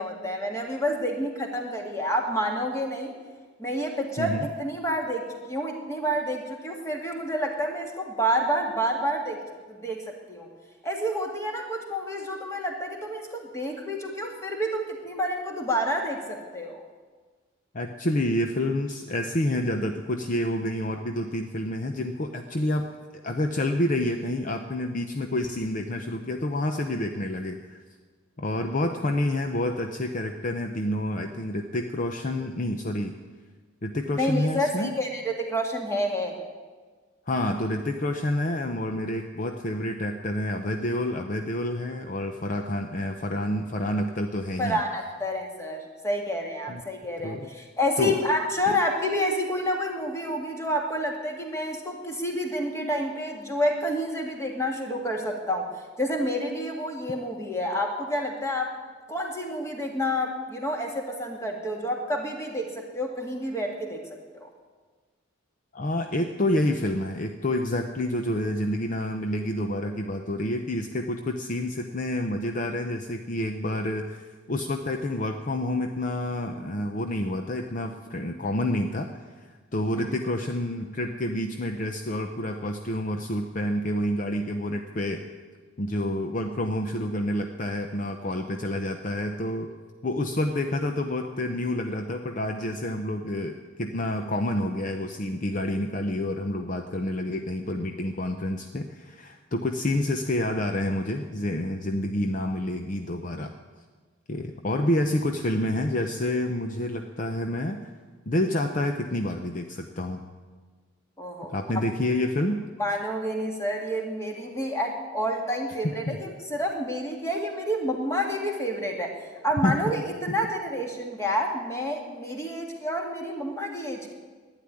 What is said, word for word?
होता है। मैंने अभी बस देखनी ख़त्म करी है, आप मानोगे नहीं, मैं ये पिक्चर इतनी बार देख चुकी हूँ इतनी बार देख चुकी हूँ फिर भी मुझे लगता है मैं इसको बार बार बार बार देख देख सकती हूँ। ऐसी होती है ना कुछ मूवीज़ जो तुम्हें लगता है कि तुम इसको देख भी चुकी हो फिर भी तुम कितनी बार इनको दोबारा देख सकते हो। एक्चुअली ये फिल्म्स ऐसी हैं ज़्यादातर, कुछ ये हो गई और भी दो तीन फिल्में हैं जिनको एक्चुअली आप अगर चल भी रही है कहीं, आपने बीच में कोई सीन देखना शुरू किया तो वहां से भी देखने लगे। और बहुत फनी है, बहुत अच्छे कैरेक्टर हैं तीनों। आई थिंक ऋतिक रोशन नहीं सॉरी ऋतिक रोशन नहीं है सर इसमें। सही कह रहे, ऋतिक रोशन है है हाँ, तो ऋतिक रोशन है और मेरे एक बहुत फेवरेट एक्टर हैं अभय देओल अभय देओल है, और फराह खान अ, फरहान फरहान अख्तर तो है ही। फरहान अख्तर है सर, सही कह रहे हैं आप, सही कह रहे तो हैं। ऐसी तो आई एम श्योर आपकी भी ऐसी कोई ना कोई मूवी होगी जो आपको लगता है कि मैं इसको किसी भी दिन के टाइम पे जो है कहीं से भी देखना शुरू कर सकता हूँ। जैसे मेरे लिए वो ये मूवी है, आपको क्या लगता है आप कौन सी मूवी देखना यू नो ऐसे पसंद करते हो जो आप कभी भी देख सकते हो, कहीं भी बैठ के देख सकते हो? हाँ, एक तो यही फिल्म है, एक तो एग्जैक्टली जो जो है जिंदगी ना मिलेगी दोबारा की बात हो रही है कि इसके कुछ कुछ सीन्स इतने मजेदार हैं। जैसे कि एक बार उस वक्त I think work from home इतना अ, वो नहीं हुआ था, इतना कॉमन नहीं था। तो वो ऋतिक रोशन ट्रिप के बीच में ड्रेस और पूरा कॉस्ट्यूम और सूट पहन के वहीं गाड़ी के बोनेट पे जो वर्क फ्रॉम होम शुरू करने लगता है, अपना कॉल पे चला जाता है। तो वो उस वक्त देखा था तो बहुत न्यू लग रहा था, बट आज जैसे हम लोग अ, कितना कॉमन हो गया है वो सीन की गाड़ी निकाली और हम लोग बात करने लगे कहीं पर मीटिंग कॉन्फ्रेंस पे। तो कुछ सीन्स इसके याद आ रहे हैं मुझे, जे- जिंदगी ना मिलेगी दोबारा के। और भी ऐसी कुछ फिल्में हैं जैसे मुझे लगता है मैं दिल चाहता है कितनी बार भी देख सकता हूँ। ओहो, आपने आप देखी है ये फिल्म? मानोगे नहीं सर, ये मेरी भी एट ऑल टाइम फेवरेट है। ये सिर्फ मेरी क्या है, ये मेरी मम्मा की भी फेवरेट है। आप मानोगे इतना जनरेशन गैप, मैं मेरी एज की और मेरी मम्मा की एज की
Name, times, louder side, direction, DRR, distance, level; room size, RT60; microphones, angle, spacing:
voice 1, 0.0-3.1 3.6-9.4 9.7-10.5 10.8-16.8 34.2-36.4 44.6-58.7 59.1-64.1 64.3-64.5 80.0-80.1 111.2-111.6 112.8-119.2 119.4-124.1, equal, 15° left, 2 dB, 1.9 m, -29 dB
voice 2, 17.7-22.9 23.2-27.8 28.4-33.2 33.8-35.0 37.3-44.8 46.7-46.8 47.2-47.5 48.0-48.2 65.7-79.1 79.4-85.3 85.8-89.7 90.0-103.5 104.3-107.9 108.3-110.2 111.5-112.6 116.1-116.2 119.6-119.8 120.3-120.4, left 1 dB, 40° left, 5 dB, 0.7 m, -28 dB
12.0 x 9.9 x 9.8 m, 1.4 s
head